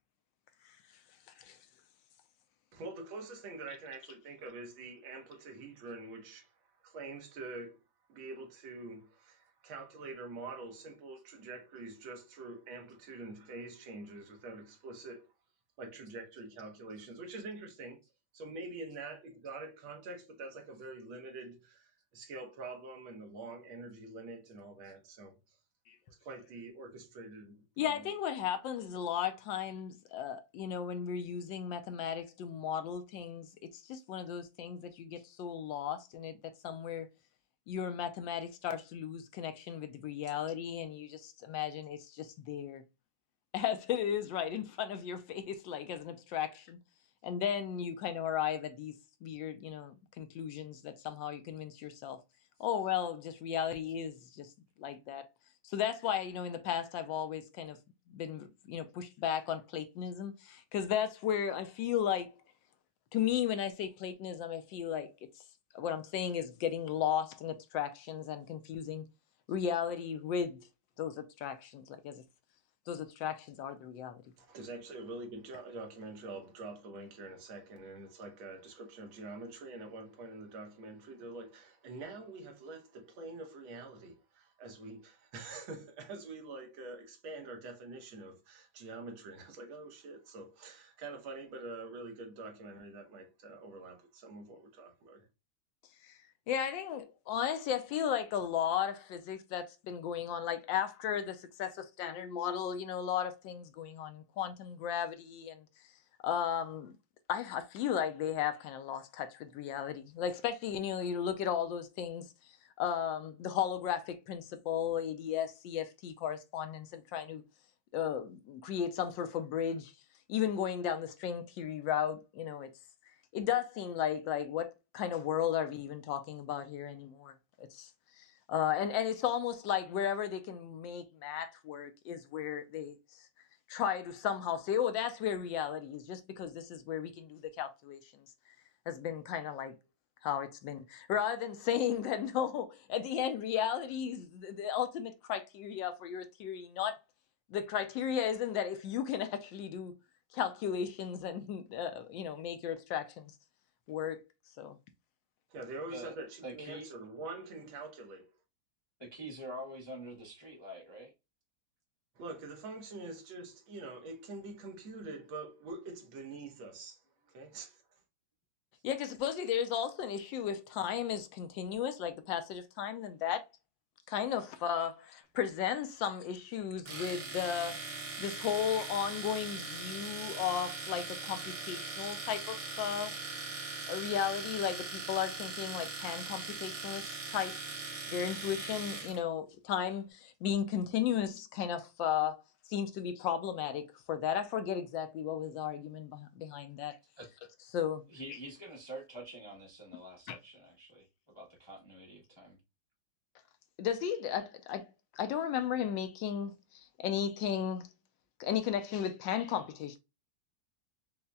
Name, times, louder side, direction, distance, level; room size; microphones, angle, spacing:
voice 1, 2.7-6.5 6.8-7.8 8.1-15.3 15.8-18.0 18.3-25.4 26.2-28.1 74.4-95.3 155.5-158.3 162.1-167.0 167.3-167.8, right 3 dB, 85° right, 1.7 m, -46 dB
voice 2, 27.8-36.4 36.6-37.1 37.7-42.8 43.5-46.8 47.2-52.2 52.6-54.5 54.8-55.2 55.6-57.8 58.1-62.3 63.1-65.3 65.7-69.1 69.5-70.6 71.0-72.2 72.9-74.2 96.0-96.1 96.5-105.6 106.2-107.0 107.3-112.2 112.8-117.4 117.9-119.9 120.3-122.7 123.3-127.9 128.2-133.0 133.7-138.2 138.9-139.7 140.2-147.0 147.5-149.9 150.3-153.3 153.9-154.2 154.6-154.8 168.8-173.4 174.1-177.9 178.2-183.2 183.9-187.6 188.1-192.4 192.7-197.0 197.7-198.0 200.3-200.4 203.8-204.9 205.1-207.9 208.4-210.0, left 9 dB, 80° left, 1.3 m, -35 dB
voice 3, 156.4-156.9 159.0-161.1 197.2-197.3 198.1-202.6, right 1 dB, 30° left, 0.4 m, -46 dB
Domestic sounds home sounds, 176.8-189.2, right 3 dB, 60° right, 1.9 m, -41 dB
5.5 x 2.1 x 2.2 m
omnidirectional pair, 2.1 m